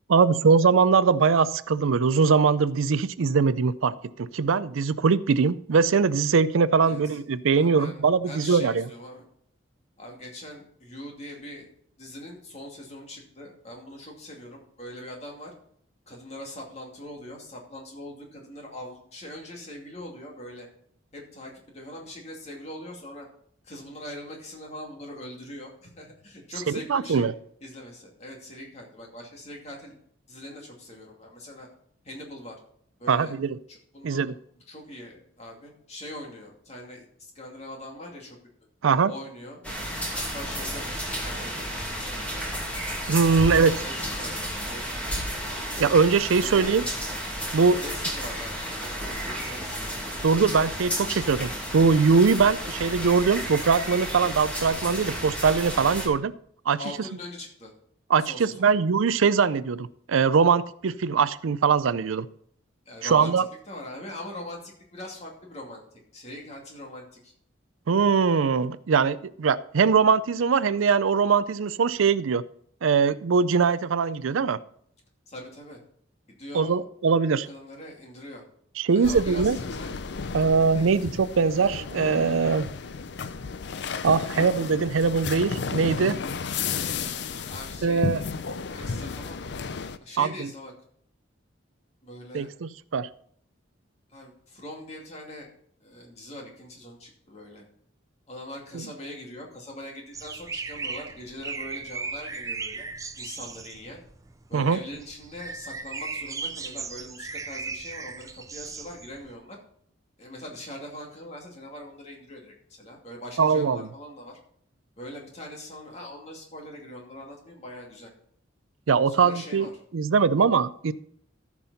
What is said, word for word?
Abi son zamanlarda bayağı sıkıldım böyle. Uzun zamandır dizi hiç izlemediğimi fark ettim ki ben dizi biriyim ve senin de dizi zevkine falan böyle Evet. e, beğeniyorum. Ben Bana bir ben dizi şey öner ya. izliyorum abi. Abi geçen You diye bir dizinin son sezonu çıktı. Ben bunu çok seviyorum. Öyle bir adam var. Kadınlara saplantılı oluyor. Saplantılı olduğu kadınlar av şey önce sevgili oluyor. Böyle hep takip ediyor falan. Bir şekilde sevgili oluyor. Sonra kız bundan ayrılmak istediğinde falan bunları öldürüyor. Çok Seri zevkli bir katil mi? şey izlemesi. Evet, seri katil. Bak, başka seri katil dizilerini de çok seviyorum ben. Mesela Hannibal var. Ha, Böyle bilirim. çok, bunun, İzledim. bu çok iyi abi. Şey oynuyor. Bir tane İskandinav adam var ya, çok ünlü. O Aha. oynuyor. Hatta şeyde Hmm, evet. o ikisi de çok iyi. Ya önce şeyi söyleyeyim. Bu O ikisi var bak. dur dur ben şeyi çok şaşırdım. Bu Yu'yu ben şeyde gördüm. Bu fragmanı falan, daha fragman değil de posterlerini falan gördüm. Altı Açıkçası gün önce çıktı son açıkçası ben sezonu. Yu'yu şey zannediyordum. E, romantik bir film, aşk filmi falan zannediyordum. Yani Şu anda romantiklik de var abi, ama romantiklik biraz farklı bir romantik. Seri katil romantik. Hmm, yani ya hem romantizm var hem de yani o romantizmin sonu şeye gidiyor. Ee, bu cinayete falan gidiyor değil mi? Tabii tabii. O Gidiyor, zaman olabilir. kadınları indiriyor. Şeyi Öyle o izledin mi? biraz. Ee, neydi çok benzer? Ee, ah Hannibal dedim. Hannibal değil. Neydi? Abi şey, Ee, Dexter falan. Şey de abi izle bak. Böyle Dexter süper. abi, From diye bir tane e, dizi var. İkinci sezonu çıktı böyle. Adamlar kasabaya giriyor. Kasabaya girdikten sonra çıkamıyorlar. Gecelere böyle canlılar geliyor böyle. İnsanları yiyen. Hı Böyle hı. evlerin içinde saklanmak zorunda kalıyorlar. Böyle muska tarzı bir şey var. Onları kapıya asıyorlar. Giremiyorlar. E, mesela dışarıda falan kalırlarsa canavar onları indiriyor direkt mesela. Böyle başka Allah canlılar Allah. falan da var. Böyle bir tanesi sanırım. Ha, onları spoiler'a giriyor. Onları anlatmayayım. Bayağı güzel. Ya o Sonra tarz bir şey şey var. izlemedim ama it-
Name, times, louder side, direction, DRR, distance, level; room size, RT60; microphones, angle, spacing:
voice 1, 0.1-8.8 26.7-27.3 33.1-33.6 34.0-34.3 38.8-39.1 43.1-43.8 45.8-46.8 47.5-47.8 50.2-56.3 56.7-56.8 58.1-62.3 63.0-63.4 67.9-72.4 72.8-74.6 76.5-77.5 78.8-79.6 80.3-82.7 84.0-86.2 87.8-88.2 90.2-90.5 92.3-93.1 98.7-98.8 104.5-104.8 113.4-113.8 118.9-119.7 119.9-120.9, right 5 dB, 85° right, 16 dB, 0.5 m, -22 dB
voice 2, 6.8-7.2 7.6-9.3 10.0-11.7 12.0-15.5 16.1-20.7 21.1-23.3 23.6-27.3 27.6-30.0 30.3-31.7 32.0-32.6 33.0-33.3 33.7-34.3 34.7-38.5 39.0-39.6 40.1-42.5 43.2-45.3 46.4-46.7 47.8-50.0 56.8-57.7 58.2-58.7 62.9-65.8 66.1-67.3 75.3-75.8 76.4-76.8 77.5-78.4 78.9-80.0 80.7-81.0 86.6-88.3 88.7-89.5 90.0-90.7 92.0-92.5 94.1-95.5 95.8-97.6 98.3-102.9 103.2-104.0 104.5-109.6 110.2-114.4 115.0-118.1 119.1-119.7, left 1 dB, 35° left, 0 dB, 2.5 m, -42 dB
sound 1, 39.6-56.1, equal, 5° left, 2.3 m, -32 dB
sound 2, 79.0-90.0, left 5 dB, 60° left, 0.5 m, -33 dB
sound 3, 100.1-109.3, right 4 dB, 15° right, 0.5 m, -37 dB
14.0 x 6.1 x 4.1 m, 0.65 s
head